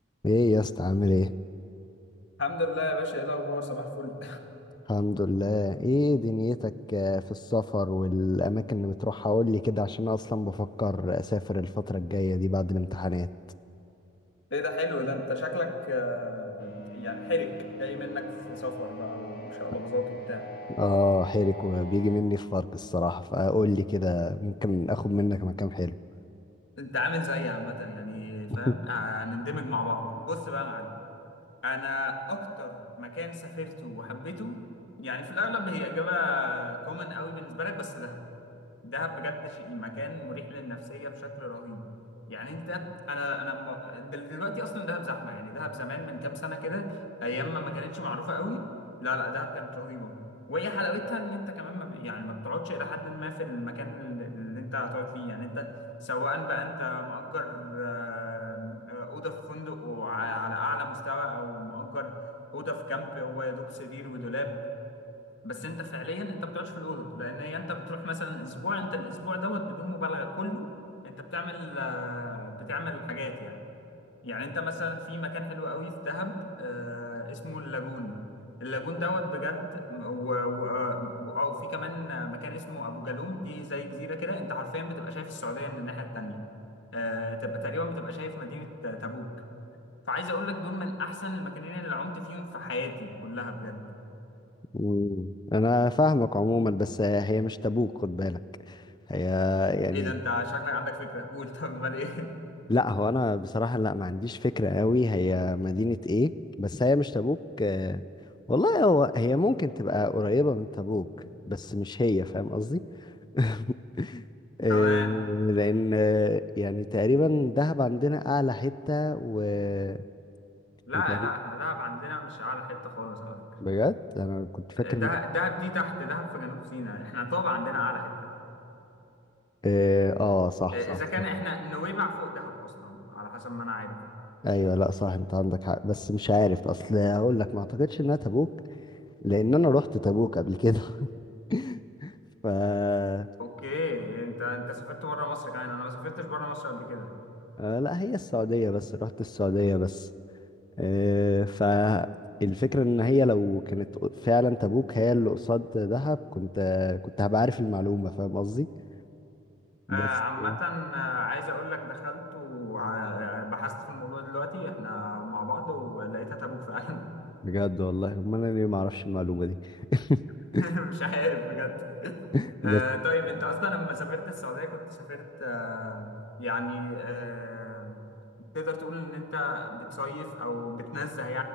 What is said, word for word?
ايه يا اسطى عامل ايه؟ الحمد لله يا باشا، ايه الاخبار؟ صباح الفل. الحمد لله. ايه دنيتك آه، في السفر والاماكن اللي بتروحها؟ قول لي كده عشان أنا اصلا بفكر اسافر الفترة الجاية دي بعد الامتحانات. ايه ده حلو ده، انت شكلك آه، بت- يعني حرك جاي منك في سفر بقى وشقلباظات وبتاع. اه حيرك وبيجي مني في فرق الصراحة، فقول لي كده ممكن اخد منك مكان حلو. انت عامل زيي عامة يعني فاهم، آه، هنندمج مع بعض. بص بقى يا معلم، انا اكتر مكان سافرته وحبيته، يعني في الاغلب هي اجابة كومن قوي بالنسبة لك، بس دهب. دهب بجد شيء مكان مريح للنفسية بشكل رهيب. يعني انت، انا انا م- دل- دلوقتي اصلا دهب زحمة. يعني دهب زمان من كام سنة كده، ايام ما ما كانتش معروفة قوي، لا لا دهب كانت رهيبة. وهي حلاوتها ان انت كمان ما ب- يعني ما بتقعدش الى حد ما في المكان اللي اللي انت هتقعد فيه. يعني انت سواء بقى انت مأجر آه، آه، أوضة في فندق وعلى أعلى مستوى، أو مأجر أوضة في كامب هو يا دوب سرير ودولاب. بس انت فعليا انت بتقعدش في الاوضه، لان هي انت بتروح مثلا اسبوع، انت الاسبوع دوت بدون مبالغه كله انت بتعمل آه، بتعمل حاجات يعني. يعني انت مثلا في مكان حلو قوي في دهب آه اسمه اللاجون. اللاجون دوت بجد و... و... و... او في كمان مكان اسمه ابو جالوم، دي زي جزيره كده، انت حرفيا بتبقى شايف السعوديه من الناحيه التانيه. آه تبقى تقريبا بتبقى شايف مدينه تبوك. فعايز اقول لك دول من احسن المكانين اللي عمت فيهم في حياتي كلها بجد. مم. انا فاهمك عموما، بس هي مش تبوك، خد بالك. هي ايه ده، يعني انت شكلك عندك فكره، قول طب امال ايه؟ لا، هو انا بصراحه لا ما عنديش فكره قوي هي مدينه ايه، بس هي مش تبوك. آه، والله هو هي ممكن تبقى قريبه من تبوك بس مش هي، فاهم قصدي؟ آه، تمام. لان آه، يعني تقريبا دهب عندنا اعلى حته و لا وتقريبا لا، احنا دهب عندنا مش اعلى حته خالص على فكره. بجد انا كنت فاكر إن- ده دهب دي تحت، دهب في جنوب سيناء، احنا طبعا عندنا اعلى حته. اه آه، صح آه، صح اذا كان صح. احنا نويبع فوق دهب اصلا على حسب ما انا عارف. ايوه لا صح، انت عندك حق، بس مش عارف اصل هقول لك ما اعتقدش انها تبوك، لان انا رحت تبوك قبل كده. ف اوكي، انت انت سافرت بره مصر كمان، انا ما سافرتش بره مصر قبل كده. آه لا، هي السعودية بس، رحت السعودية بس. آه فالفكرة ان هي لو كانت فعلا تبوك هي اللي قصاد دهب كنت آه كنت هبقى عارف المعلومة، فاهم قصدي؟ آه بس عامة، آه عايز أقول لك دخلت وبحثت في الموضوع دلوقتي احنا مع بعض ولقيتها تبوك فعلا. بجد والله، امال انا ليه ما اعرفش المعلومة دي؟ مش عارف بجد. بس آه طيب انت اصلا لما سافرت السعوديه كنت سافرت آه يعني آه تقدر تقول ان انت بتصيف او بتنزه يعني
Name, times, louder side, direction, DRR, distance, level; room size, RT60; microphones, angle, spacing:
voice 1, 0.2-1.3 4.9-13.3 20.8-25.9 28.5-28.8 94.7-98.4 98.7-98.8 99.1-100.1 102.7-106.3 106.6-108.0 108.5-111.1 111.5-112.8 113.3-114.2 114.6-120.0 121.1-121.3 123.6-125.1 129.6-131.0 134.4-138.5 139.2-141.1 141.5-142.1 142.4-143.3 147.6-150.1 150.8-152.1 152.4-158.7 159.9-160.1 160.4-160.6 167.4-170.2 170.5-170.6 172.3-172.8, left 2 dB, 20° left, 16 dB, 0.4 m, -26 dB
voice 2, 2.4-4.4 14.5-20.5 26.8-31.0 31.6-34.6 35.0-38.2 38.8-41.8 42.3-47.0 47.2-48.6 49.0-50.2 50.5-55.7 56.0-62.2 62.5-64.7 65.4-70.7 71.0-73.6 74.2-78.2 78.6-86.4 86.9-89.3 90.1-93.9 99.9-102.3 114.7-115.2 120.9-123.4 124.8-128.1 130.7-134.0 143.4-147.1 159.9-167.0 170.6-172.2 172.6-176.1 176.4-178.1 178.5-181.4, left 2 dB, 65° left, 4 dB, 2.0 m, -33 dB
sound 1, 16.6-22.2, equal, 50° left, 2.1 m, -42 dB
29.5 x 11.5 x 9.6 m, 3.0 s
head